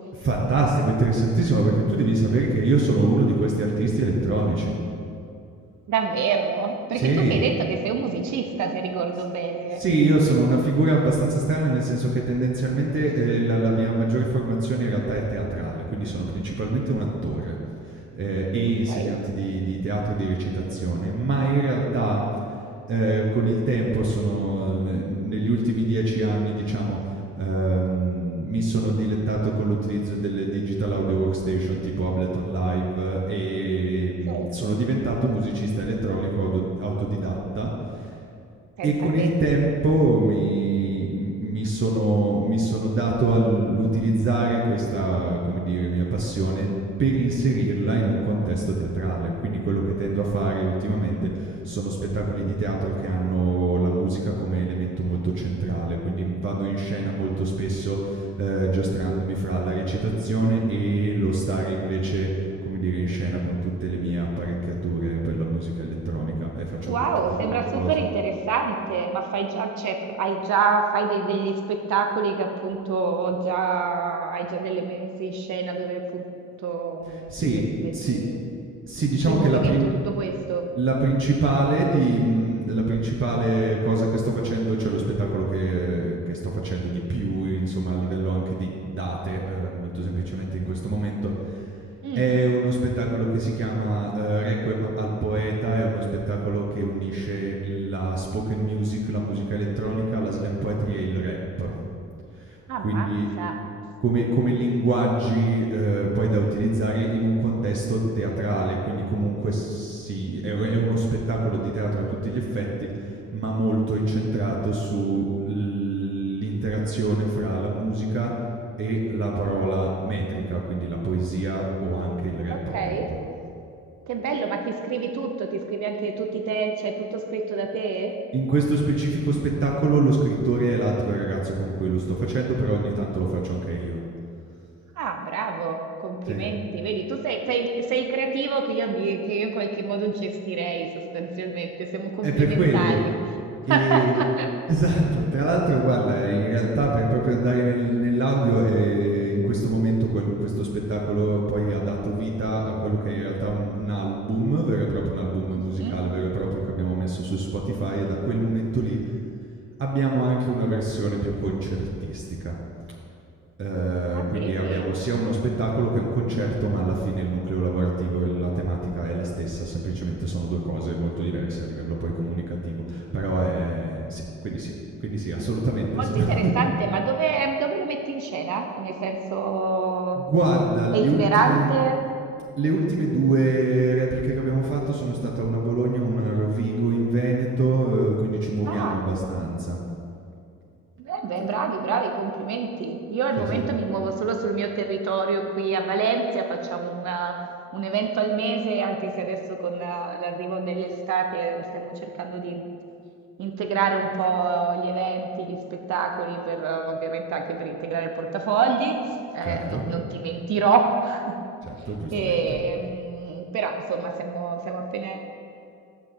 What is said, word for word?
Fantastico, interessantissimo, perché tu devi sapere che io sono uno di questi artisti elettronici. Davvero? Perché tu mi hai detto Sì. che sei un musicista, se ricordo bene. Sì, io sono una figura abbastanza strana, nel senso che tendenzialmente eh, la, la mia maggiore formazione in realtà è teatrale, quindi sono principalmente un attore eh, e Ok. insegnante di, di teatro e di recitazione, ma in realtà eh, con il tempo sono, ne- negli ultimi dieci anni, diciamo, ehm, mi sono dilettato con l'utilizzo delle digital audio workstation tipo Ableton Live e sono Certo, diventato musicista elettronico auto- autodidatta e pensa con te. il tempo mi, mi sono, mi sono dato all'utilizzare questa, come dire, mia passione per inserirla in un contesto teatrale. Quindi quello che tendo a fare ultimamente sono spettacoli di teatro che hanno la musica come elemento molto centrale, quindi vado in scena molto spesso eh, giostrandomi fra la recitazione e lo stare invece, come dire, in scena con tutte le mie apparecchiature per la musica elettronica e faccio un po' Wow, tutte e sembra due le super cose. interessante, ma fai già, cioè, hai già, fai dei- degli spettacoli che appunto già, hai già delle messe in scena dove appunto le- Sì, le- sì, sì, il diciamo che la, movimento, tutto prim- questo. la principale, di- la principale cosa che sto facendo, cioè lo spettacolo che, che sto facendo di più, insomma, a livello anche di date, eh, molto semplicemente in questo momento, Mm, è uno spettacolo che si chiama eh, Requiem al Poeta, è uno spettacolo che unisce la spoken music, la musica elettronica, la slam poetry e il rap. Ammazza. Quindi come, come linguaggi eh, poi da utilizzare in un contesto teatrale, quindi comunque sì, è, è uno spettacolo di teatro a tutti gli effetti, ma molto incentrato sull'interazione fra la musica e la parola metrica, quindi la poesia o anche il rap Ok, appunto. che bello, ma ti scrivi tutto, ti scrivi anche tutti i testi, cioè tutto scritto da te? In questo specifico spettacolo lo scrittore è l'altro ragazzo con cui lo sto facendo, però ogni tanto lo faccio anche io. Ah, bravo, Sì. complimenti. Vedi, tu sei, sei, sei il creativo che io, di- che io in qualche modo gestirei sostanzialmente, siamo È per complementari. quello. E, esatto, tra l'altro guarda, in realtà per proprio andare nel- nell'audio e in questo momento quel- questo spettacolo poi ha dato vita a quello che è in realtà un, un album, vero e proprio un album Mhm. musicale, vero e proprio che abbiamo messo su Spotify e da quel momento lì abbiamo anche una versione più concertistica. Ah, Eh, quindi abbiamo vedi? sia uno spettacolo che un concerto, ma alla fine il nucleo lavorativo e la tematica è la stessa, semplicemente sono due cose molto diverse a livello poi comunicativo. Però è sì, quindi sì, quindi sì, assolutamente. Molto interessante, ma dove, dove lo metti in scena? Nel senso, Guarda, è le itinerante? ultime, le ultime due repliche che abbiamo fatto sono state una a Bologna e una a Rovigo in Veneto, eh, quindi ci muoviamo Ah, abbastanza. eh beh, bravi, bravi, complimenti. Io al Sì, momento mi sì. muovo solo sul mio territorio qui a Valencia, facciamo una- un evento al mese, anche se adesso con la- l'arrivo dell'estate eh, stiamo cercando di integrare un po' gli eventi, gli spettacoli, per, eh, ovviamente anche per integrare il portafogli, eh, Certo, non, non ti mentirò. certo, giustamente. E, mm, però insomma siamo, siamo appena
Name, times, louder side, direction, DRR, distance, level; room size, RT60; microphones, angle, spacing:
voice 1, 0.1-4.8 7.0-7.4 9.8-17.6 17.9-22.3 22.9-27.0 27.4-38.1 38.8-46.7 47.0-66.9 67.4-67.9 77.3-77.7 77.9-78.2 78.9-79.9 80.7-91.7 92.2-101.7 102.4-102.6 102.8-103.3 104.0-118.3 118.8-122.6 122.8-123.0 128.3-134.0 136.2-136.5 142.2-143.0 143.7-144.2 144.7-159.0 159.8-162.6 163.6-174.7 175.0-176.5 180.1-181.7 182.6-189.8 193.4-193.6 209.4-209.8 211.7-212.4, right 2 dB, 40° right, -2 dB, 1.0 m, -24 dB
voice 2, 5.9-9.8 18.9-19.1 34.3-34.5 38.8-39.3 66.9-76.2 76.6-78.4 79.3-79.8 80.1-80.7 92.0-92.2 102.7-103.1 103.4-103.6 122.5-123.1 124.1-128.1 135.0-143.1 143.7-144.5 155.7-156.0 164.1-164.9 175.9-180.2 180.9-182.0 188.7-189.0 191.0-197.4 197.7-202.6 203.4-209.0 209.3-211.4 212.1-215.3, right 5 dB, 70° right, 5 dB, 0.8 m, -26 dB
6.0 x 5.9 x 6.8 m, 2.5 s
cardioid pair, 90°, 30 cm